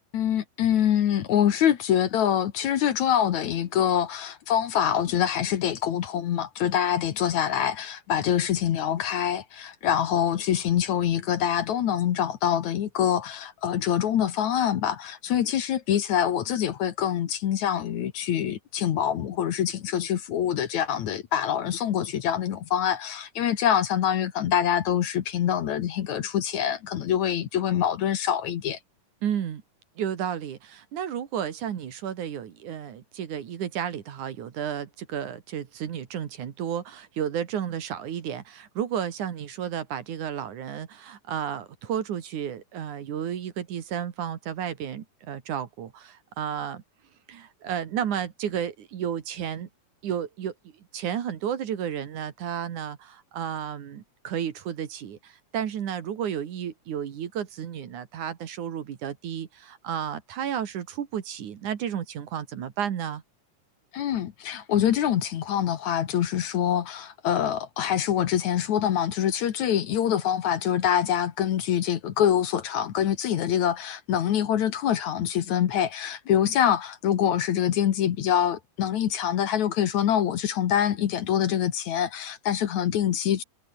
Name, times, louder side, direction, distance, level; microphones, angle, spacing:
voice 1, 0.1-28.8 63.9-83.4, left 10 dB, 60° left, 2.5 m, -25 dB
voice 2, 29.2-29.6 30.0-46.8 47.3-49.7 50.0-63.2, right 9 dB, 65° right, 3.2 m, -32 dB
omnidirectional pair, 4.0 m